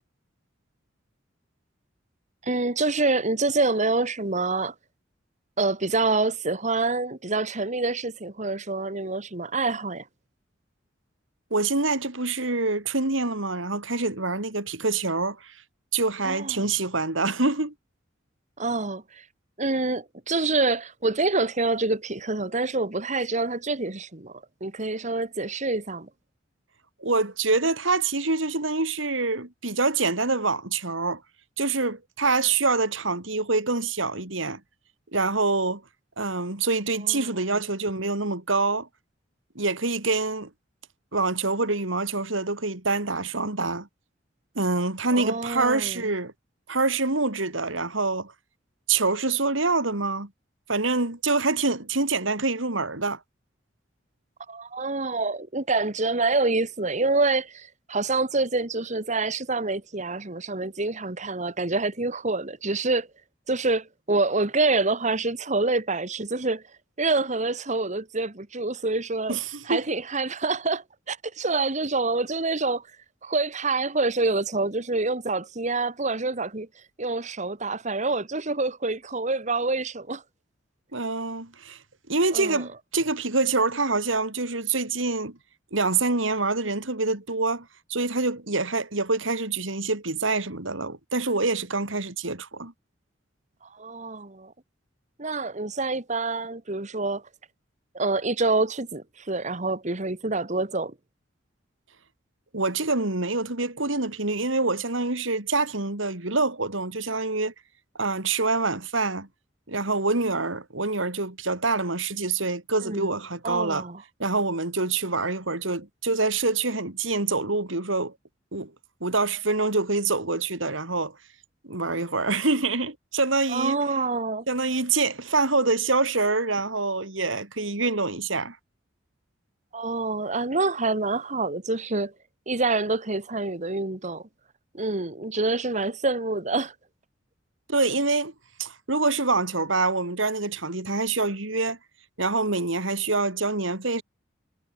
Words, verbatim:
嗯，就是你最近有没有什么呃比较喜欢、比较沉迷的事情，或者说你有没有什么爱好呀？我现在这不是春天了吗？然后开始玩那个匹克球，就还挺哦喜欢的。哦，嗯，就是我经常听到这个匹克球，但是我不太知道它具体是什么，你可以稍微解释一下吗？我觉得它其实就相当于是比较简单的网球，就是它需要的场地会更小一点，然后嗯，所以对技术的要哦求就没有那么高，也可以跟网球或者羽毛球似的，都可以单打双打。嗯，它那个拍儿哦是拍儿是木质的，然后球是塑料的吗？反正就还挺挺简单，可以入门儿的。哦，你感觉蛮有意思的，因为好像最近就是在社交媒体啊什么上面经常看到，感觉还挺火的。只是就是我我个人的话是球类白痴，就是任何的球我都接不住，所以说还挺害怕出来这种的。我就那种挥拍，或者说有的球就是用脚踢啊，不管是用脚踢用手打，反正我就是会挥空，我也不知道为什么。嗯，因为这个嗯，这个匹克球，它好像就是最近两三年玩的人特别的多，所以它就也还也会开始举行一些比赛什么的了。但是我也是刚开始接触啊。哦。那你现在一般，比如说，嗯，一周去几次？然后比如说一次打多久？我这个没有特别固定的频率，因为我相当于是家庭的娱乐活动，就相当于，嗯、吃完晚饭，然后我女儿，我女儿就比较大了嘛，十几岁，个子比我嗯，还高了，哦然后我们就去玩儿一会儿，就就在社区很近，走路，比如说五五到十分钟就可以走过去的，然后玩儿一会儿，相当于哦相当于健饭后的消食儿，然后也可以运动一下。哦啊，那还蛮好的，就是一家人都可以参与的运动。嗯，真的是蛮羡慕的。对，因为如果是网球吧，我们这儿那个场地它还需要预约，然后每年还需要交年费。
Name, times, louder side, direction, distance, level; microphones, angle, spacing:
voice 1, 2.4-4.7 5.6-10.0 16.2-16.7 18.6-19.2 19.6-26.1 37.0-37.4 45.1-46.1 54.5-63.1 63.5-66.6 67.0-69.4 69.7-72.8 73.2-76.7 77.0-80.2 82.3-82.6 93.7-94.5 95.2-97.2 97.9-100.9 112.8-113.1 113.4-114.0 123.5-124.5 129.7-132.1 132.5-134.2 134.7-136.7, right 3 dB, 40° right, 1.7 m, -26 dB
voice 2, 11.5-15.6 15.9-17.7 27.0-31.2 31.6-34.6 35.1-35.8 36.2-38.9 39.6-40.5 41.1-43.9 44.6-46.3 46.7-48.3 48.9-50.3 50.7-53.2 69.3-69.8 80.9-81.8 82.1-85.4 85.7-92.7 102.5-107.5 108.0-109.3 109.7-113.9 114.2-118.1 118.5-118.7 119.0-121.2 121.6-123.8 124.5-128.6 137.7-138.3 138.6-141.8 142.2-144.0, right 3 dB, 85° right, 3.6 m, -25 dB
head